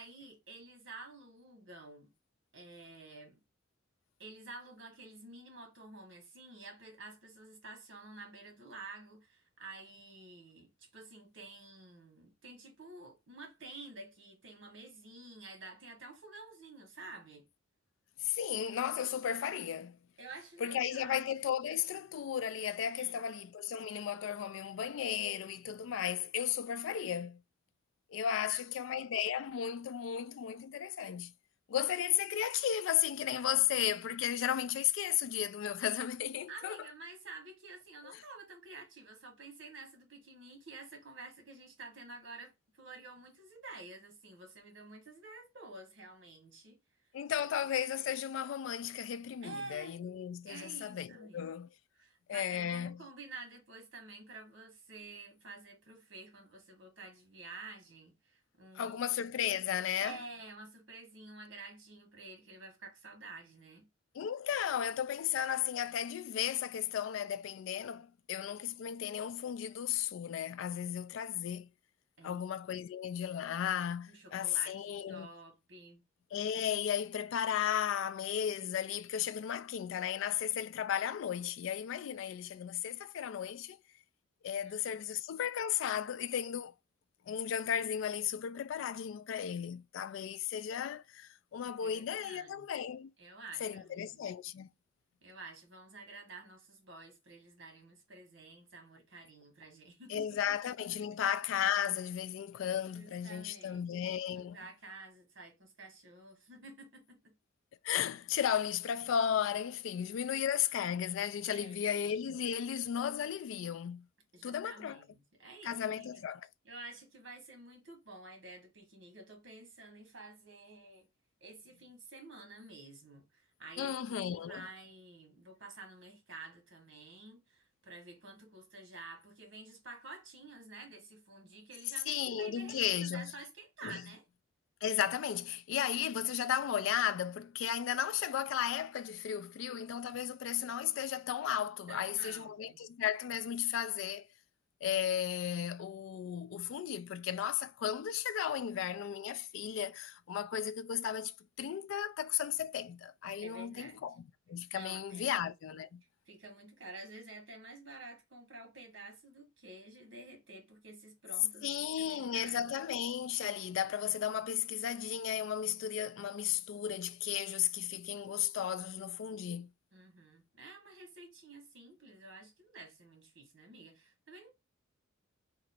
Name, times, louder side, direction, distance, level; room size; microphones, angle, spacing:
voice 1, 0.0-2.1 2.5-3.4 4.2-17.5 20.2-21.2 23.0-23.2 28.3-28.6 36.5-46.8 47.6-47.7 49.4-49.9 50.5-51.5 52.0-59.0 60.0-63.9 72.2-72.5 74.1-76.0 84.6-85.0 91.6-92.7 93.2-94.2 95.2-100.6 102.9-103.9 104.3-107.3 110.3-110.4 111.5-111.9 114.3-116.2 116.6-121.1 121.4-134.2 141.9-142.8 153.4-154.0 154.7-155.4 156.2-161.7 162.0-162.7 169.9-174.5, right 3 dB, 65° right, 1.4 m, -50 dB
voice 2, 18.2-20.0 20.6-27.4 28.1-31.3 31.7-36.8 47.1-51.7 52.3-53.0 58.7-60.2 64.1-71.7 72.2-75.3 76.3-83.8 84.4-86.7 87.3-93.1 93.6-94.7 100.1-104.6 107.8-114.1 114.4-115.0 115.6-116.5 123.8-124.7 132.1-133.3 133.8-134.0 134.8-144.3 144.8-154.2 154.5-156.0 161.6-169.7, left 9 dB, 75° left, 0.3 m, -34 dB
3.0 x 2.5 x 4.2 m
head